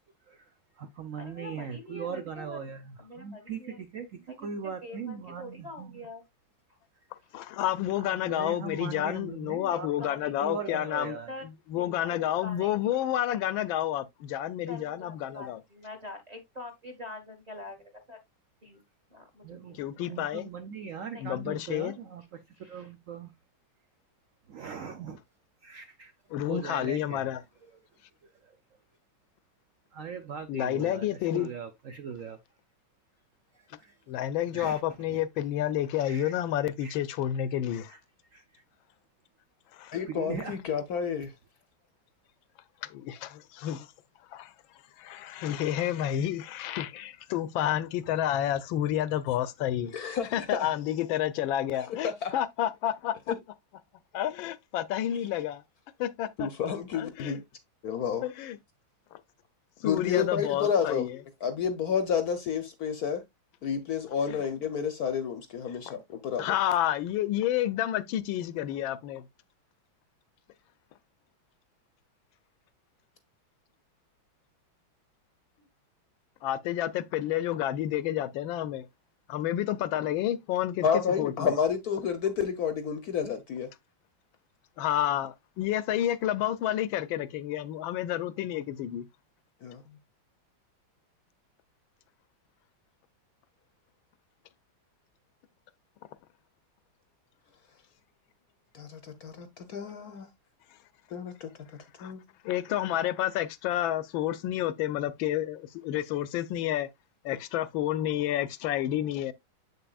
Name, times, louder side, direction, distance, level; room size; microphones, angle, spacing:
voice 1, 0.3-6.1 8.1-10.1 10.4-11.3 19.4-23.3 24.5-25.2 25.6-26.1 26.4-27.2 27.6-27.8 28.2-28.6 29.9-32.4 33.5-34.2 34.5-34.8 35.1-35.2 36.0-36.4 36.8-37.0 37.9-38.0 38.3-38.6 40.1-40.6, right 6 dB, 65° right, 0.7 m, -40 dB
voice 2, 1.2-2.6 3.0-3.8 4.3-6.2 8.0-8.1 9.7-10.8 11.3-11.4 11.7-13.0 14.6-18.2 18.6-18.8 19.1-19.8 21.1-21.5 22.6-22.9, left 2 dB, 25° right, 1.3 m, -45 dB
voice 3, 7.3-11.2 11.7-15.6 19.8-20.5 21.2-21.9 26.3-27.4 30.5-31.5 34.1-37.9 39.7-40.0 42.8-43.9 44.3-44.5 45.0-49.9 50.3-53.2 54.1-55.6 56.0-56.5 56.9-57.4 58.2-58.6 59.1-59.2 59.8-61.2 64.3-64.4 65.9-66.0 66.4-69.2 76.4-78.9 79.3-80.8 81.2-81.6 84.8-89.1 102.0-102.1 102.4-106.9 107.2-109.3, left 12 dB, 80° left, 1.3 m, -30 dB
voice 4, 39.9-41.3 49.9-50.7 52.0-52.3 53.3-53.4 56.4-57.4 57.8-58.2 59.8-61.1 61.4-63.2 63.6-66.5 80.8-83.7 89.6-89.8 98.7-100.3 101.1-101.5 102.0-102.2, left 7 dB, 60° left, 1.1 m, -30 dB
7.3 x 6.8 x 2.3 m
omnidirectional pair, 2.2 m